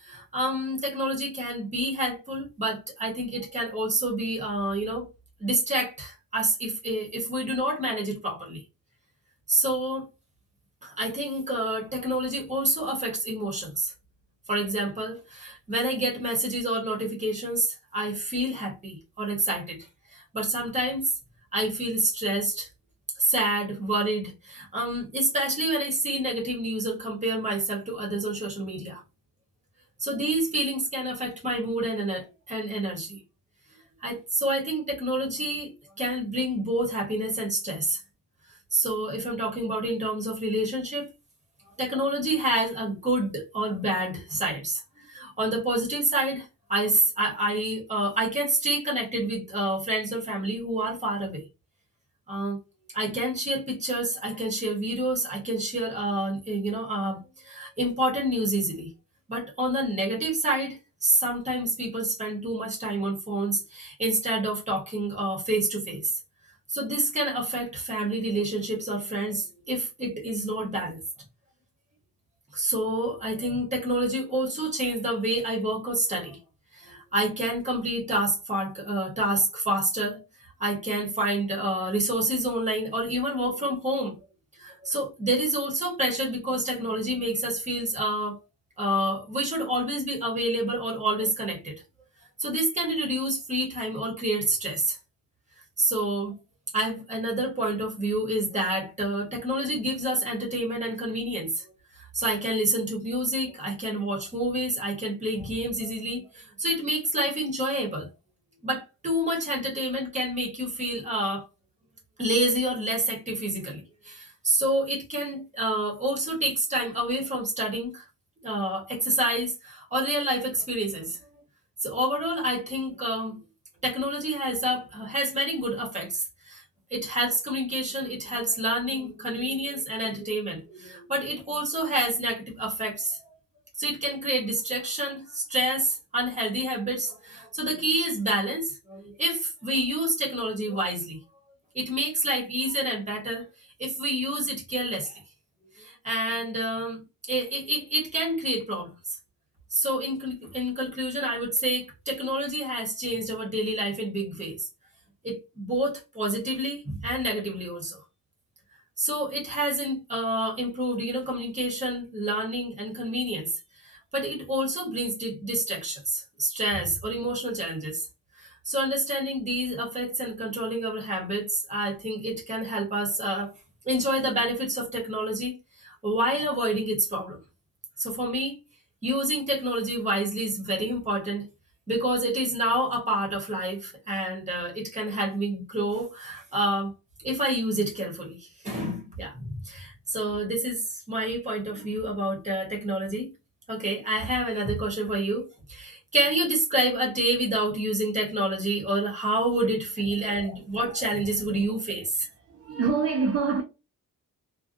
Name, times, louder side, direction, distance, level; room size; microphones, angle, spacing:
voice 1, 0.0-5.1 5.4-8.6 9.5-10.1 10.8-13.9 14.5-19.9 20.1-21.1 21.5-22.7 23.2-29.0 30.0-33.2 34.0-38.0 38.7-41.1 41.8-51.4 52.3-52.6 52.9-58.9 59.3-66.1 66.7-71.0 72.5-76.4 76.7-80.2 80.6-84.2 84.6-88.4 88.8-91.8 92.4-95.0 95.8-96.4 96.7-101.7 102.0-108.1 108.6-111.5 112.2-118.0 118.4-121.2 121.8-123.4 123.8-126.6 126.9-133.2 133.8-141.2 141.7-143.5 143.8-145.2 145.8-148.9 149.7-154.7 155.2-158.0 159.0-163.5 163.8-168.1 168.4-173.5 173.8-177.4 178.0-178.6 179.0-181.5 181.9-186.9 187.2-193.3 193.7-202.3, right 1 dB, 20° right, 0.9 m, -28 dB
voice 2, 202.2-203.6, right 5 dB, 45° right, 0.4 m, -26 dB
2.5 x 2.2 x 2.4 m
wide cardioid pair, 165°, 35 cm